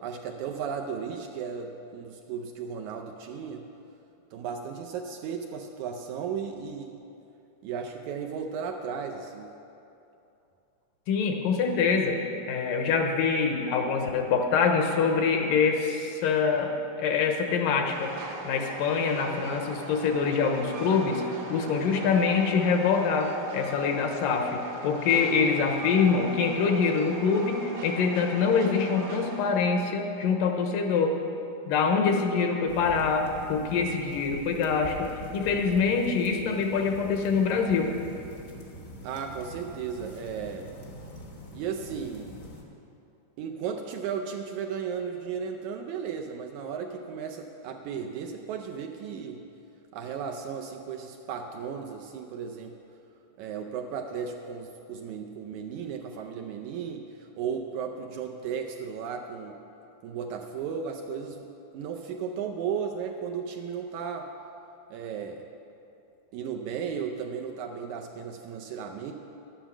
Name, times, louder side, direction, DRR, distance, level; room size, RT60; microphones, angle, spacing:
voice 1, 0.0-3.7 4.3-6.9 7.6-9.5 39.0-40.7 41.5-42.3 43.4-49.4 49.9-52.8 53.4-59.6 60.0-61.5 61.7-64.3 64.9-65.4 66.3-69.1, right 6 dB, 75° right, 3 dB, 1.8 m, -35 dB
voice 2, 11.1-12.2 12.5-18.1 18.4-21.2 21.5-31.2 31.7-37.9, left 5 dB, 80° left, 3 dB, 2.6 m, -25 dB
Train, 17.8-29.7, right 2 dB, 55° right, 1.6 m, -40 dB
sound 1, 32.7-42.6, left 1 dB, 65° left, 0.8 m, -44 dB
11.0 x 9.0 x 7.4 m, 2.8 s
omnidirectional pair, 3.9 m